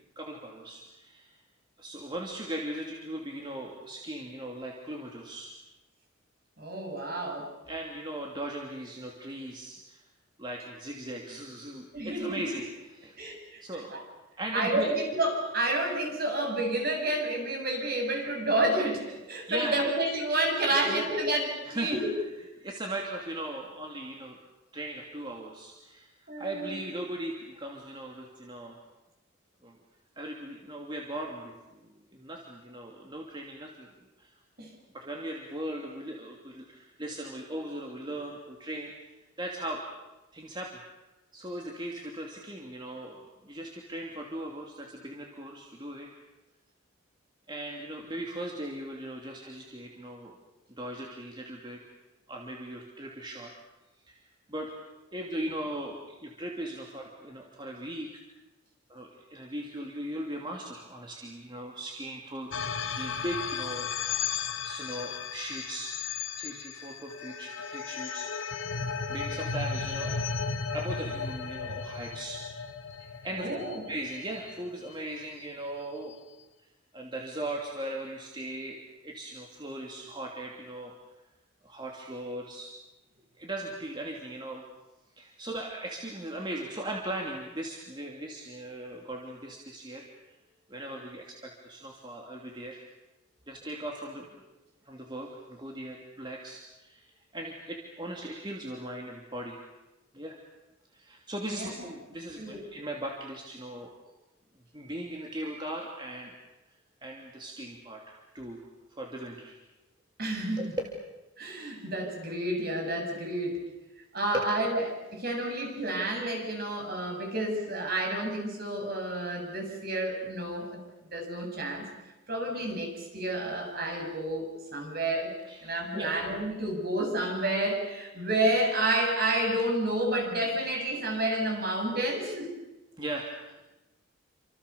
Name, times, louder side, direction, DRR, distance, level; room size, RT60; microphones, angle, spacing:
voice 1, 0.2-1.4 1.8-5.5 7.7-10.0 10.4-13.2 13.6-13.9 14.4-14.9 19.5-19.9 20.7-21.0 21.6-22.2 22.6-24.4 24.7-28.8 29.6-29.8 30.2-33.9 34.2-34.4 34.9-39.8 40.3-40.8 41.3-46.1 47.5-50.4 50.7-51.8 52.3-53.5 54.1-54.8 55.1-58.1 58.9-63.9 64.6-65.9 66.4-68.7 69.1-72.4 73.0-73.5 73.9-76.2 76.9-80.9 81.6-82.7 83.4-84.6 85.2-90.4 90.7-92.8 93.5-94.4 94.8-97.1 97.3-99.6 100.1-100.4 100.9-104.0 104.7-106.3 107.0-109.5 110.6-110.7 114.3-114.5 125.4-126.1 133.0-133.5, right 1 dB, 20° right, 0 dB, 2.8 m, -39 dB
voice 2, 6.6-7.5 11.9-12.5 13.2-13.6 13.9-14.0 14.5-22.1 26.3-26.8 34.6-34.7 73.4-73.8 101.5-101.7 102.4-102.6 110.2-110.6 111.4-113.6 114.1-120.8 121.1-121.8 122.3-125.3 125.6-132.5, right 1 dB, 50° right, 2 dB, 7.5 m, -30 dB
sound 1, 62.5-74.9, left 5 dB, 65° left, 1.7 m, -35 dB
28.5 x 26.5 x 7.0 m, 1.0 s
head